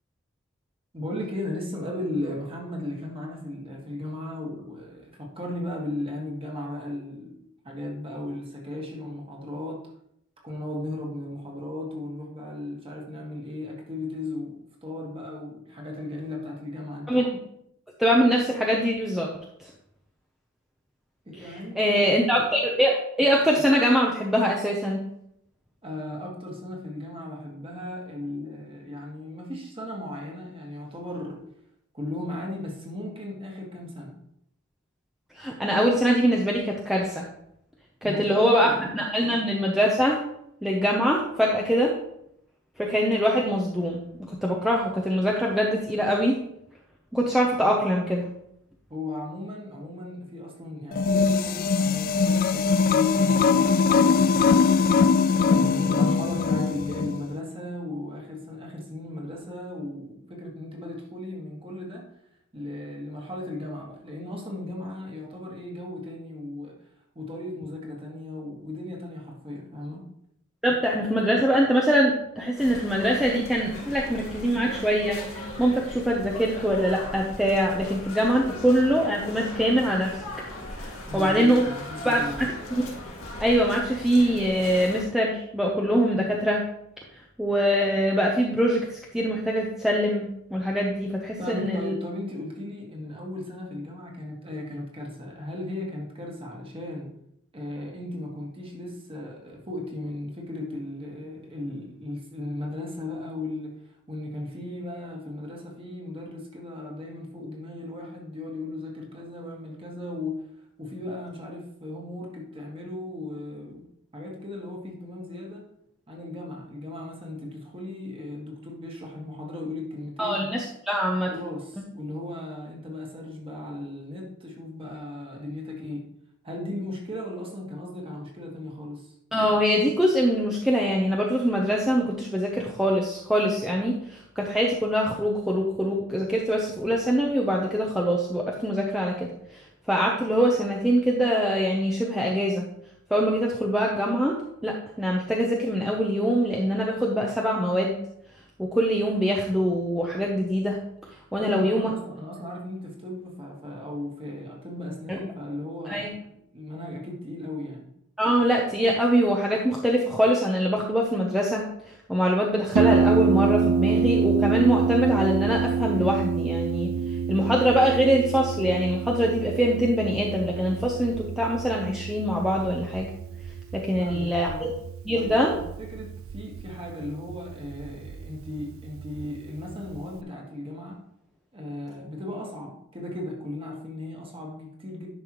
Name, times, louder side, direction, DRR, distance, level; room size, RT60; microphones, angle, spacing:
voice 1, 0.9-9.8 10.4-17.1 21.2-22.1 25.8-31.4 31.9-34.2 38.0-38.7 39.2-39.3 48.9-55.0 55.4-62.0 62.5-66.7 67.1-70.0 81.1-82.5 91.4-97.1 97.5-103.8 104.1-110.4 110.8-113.8 114.1-115.6 116.1-120.5 121.1-126.1 126.4-129.1 151.4-156.2 156.5-157.9 174.0-174.7 175.1-181.0 181.5-185.1, left 1 dB, 25° right, -1 dB, 1.7 m, -36 dB
voice 2, 18.0-19.3 19.6-19.7 21.4-22.9 23.2-25.0 35.3-37.2 38.0-40.2 40.6-41.9 42.8-46.4 47.1-48.3 70.6-80.2 80.8-81.6 82.0-82.8 83.4-86.6 87.4-91.9 120.2-121.3 129.3-142.7 143.1-148.0 148.6-150.8 151.3-151.9 155.1-155.2 155.9-156.1 158.2-161.7 162.1-173.1 173.7-174.7 175.0-175.6, equal, ahead, -2 dB, 0.7 m, -23 dB
sound 1, 50.9-57.2, left 5 dB, 45° left, 0.3 m, -21 dB
sound 2, 72.6-85.0, left 1 dB, 85° left, 1.9 m, -38 dB
Harp, 162.8-180.2, right 5 dB, 70° right, 0.4 m, -27 dB
10.5 x 5.5 x 3.1 m, 0.76 s
head